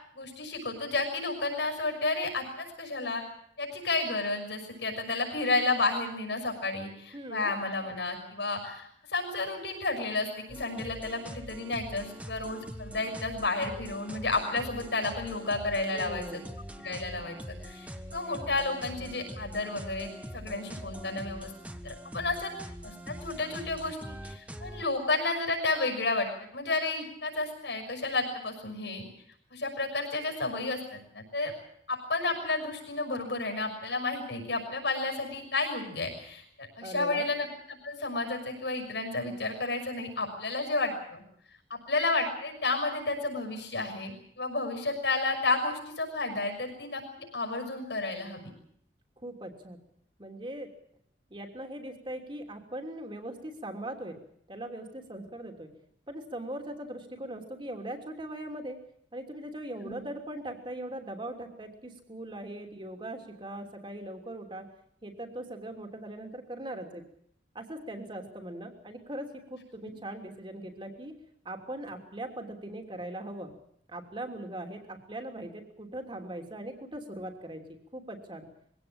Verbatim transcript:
गोष्टी शिकवतो, ज्या की लोकांना असं वाटतं, "अरे आत्ताच कशाला? याची काय गरज?" जसं की आता त्याला फिरायला बाहेर नेणं सकाळी हं. व्यायामाला म्हणा किंवा असं आमचं रुटीन ठरलेलं असते, की संडेला त्याला कुठेतरी न्यायचं असतं किंवा रोज अर्धा एक तास बाहेर फिरवून म्हणजे आपल्यासोबत त्याला पण योगा करायला लावायचं, फिरायला लावायचं. किंवा मोठ्या लोकांचे जे आदर वगैरे सगळ्यांशी बोलताना व्यवस्थित. तर आपण असं असतात छोट्या-छोट्या गोष्टी, पण लोकांना जरा त्या वेगळ्या वाटतात. म्हणजे "अरे इतकाच असतंय, कशाला आत्तापासून हे?" अशा प्रकारच्या ज्या सवयी असतात ना, तर आपण आपल्या दृष्टीनं बरोबर आहे ना, आपल्याला माहिती आहे, की आपल्या पाल्यासाठी काय योग्य आहे. तर अशा अरे वाह! वेळेला नक्कीच आपण समाजाचा किंवा इतरांचा विचार करायचा नाही. आपल्याला जे वाटतं, आपल्याला वाटतंय त्यामध्ये त्याचं भविष्य आहे किंवा भविष्यात त्याला त्या गोष्टीचा फायदा आहे, तर ती नक्की आवर्जून करायला हवी. खूपच छान. म्हणजे यातनं हे दिसतंय, की आपण व्यवस्थित सांभाळतोय, त्याला व्यवस्थित संस्कार देतोय. पण समोरच्याचा दृष्टिकोन असतो, की एवढ्या छोट्या वयामध्ये आणि तुम्ही त्याच्यावर एवढं दडपण टाकताय, एवढा दबाव टाकतायत, की स्कूल आहेत, योगा शिका, सकाळी लवकर उठा. हे तर तो सगळं मोठं झाल्यानंतर करणारच आहेत. असंच त्यांचं असतं म्हणणं आणि खरंच ही खूप तुम्ही छान डिसिजन घेतला, की आपण आपल्या पद्धतीने करायला हवं. आपला मुलगा आहे, आपल्याला माहिती आहे कुठं थांबायचं आणि कुठं सुरुवात करायची. खूपच छान.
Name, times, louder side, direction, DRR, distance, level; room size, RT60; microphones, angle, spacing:
voice 1, 0.1-3.2 3.6-16.4 16.8-17.4 17.6-21.5 21.8-22.5 22.8-29.1 29.5-31.5 31.9-41.2 41.7-48.5 59.8-60.0 69.8-70.0, left 3 dB, 70° left, 4 dB, 6.1 m, -32 dB
voice 2, 7.1-7.5 15.9-16.4 36.8-37.3 49.2-49.8 50.2-50.7 51.3-54.2 54.5-55.7 56.1-58.8 59.1-64.7 65.0-67.0 67.5-71.1 71.4-73.5 73.9-78.5, right 1 dB, 30° right, 4 dB, 3.1 m, -40 dB
sound 1, 10.5-24.8, equal, 10° right, 1.4 m, -43 dB
22.5 x 17.0 x 8.9 m, 0.69 s
head